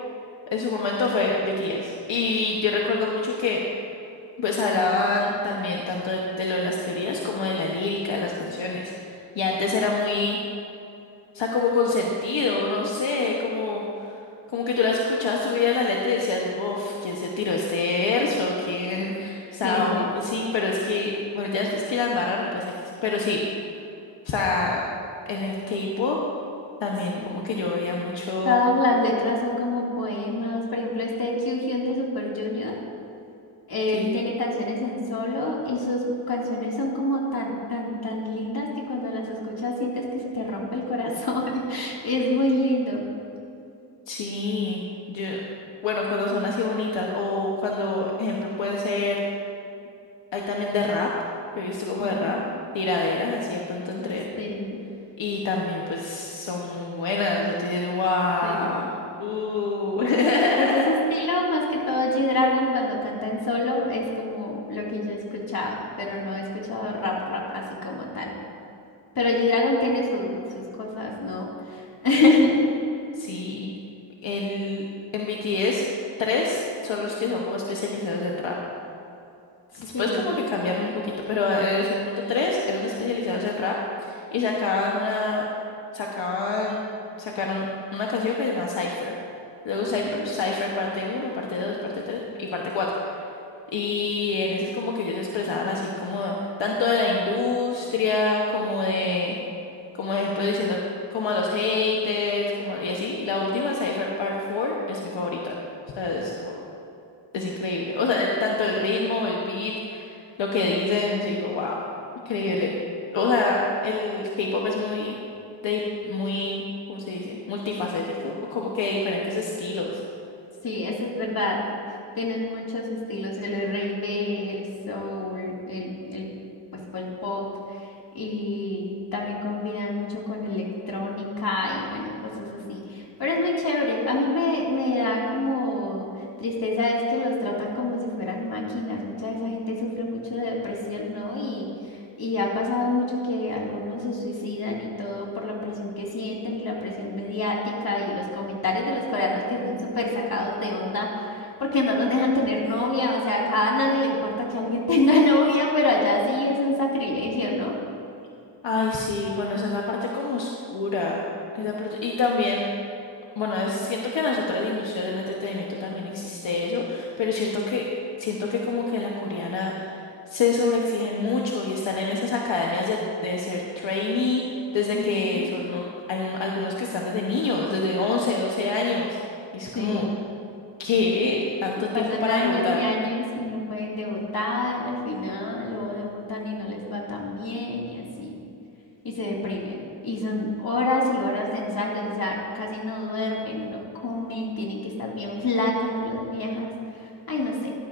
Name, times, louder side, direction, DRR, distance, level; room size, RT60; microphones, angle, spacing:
voice 1, 0.5-3.6 4.4-10.4 11.3-14.1 14.5-23.4 24.2-24.8 25.3-26.2 26.8-28.6 33.9-34.1 44.1-44.8 45.1-45.4 45.8-49.2 50.3-51.1 51.5-52.4 52.7-54.2 55.2-58.9 59.2-61.0 73.2-73.7 74.2-74.8 75.1-75.8 76.2-78.5 79.8-81.0 81.3-83.7 84.0-85.5 85.9-86.8 87.2-89.2 89.6-93.2 93.7-99.4 99.9-100.8 101.1-105.5 106.0-106.6 107.3-111.7 112.2-112.7 113.1-115.1 115.6-116.6 116.9-120.0 158.6-161.2 161.5-162.6 163.4-167.8 168.2-174.4 174.7-179.2 179.5-180.1 180.8-182.8, left 3 dB, 85° left, -1 dB, 1.1 m, -26 dB
voice 2, 19.6-20.1 27.2-27.7 28.4-32.8 33.7-43.1 52.0-52.4 54.4-54.8 58.4-58.9 60.4-68.3 69.2-72.6 79.7-80.3 89.9-90.2 113.6-113.7 120.6-121.6 122.2-126.3 126.7-127.5 128.1-136.1 136.4-141.7 142.2-157.8 174.9-175.5 179.7-180.1 181.8-188.4 189.0-196.7 197.3-197.7, left 2 dB, 55° left, -2 dB, 2.4 m, -26 dB
16.0 x 12.0 x 2.6 m, 2.6 s
cardioid pair, 85°, 44 cm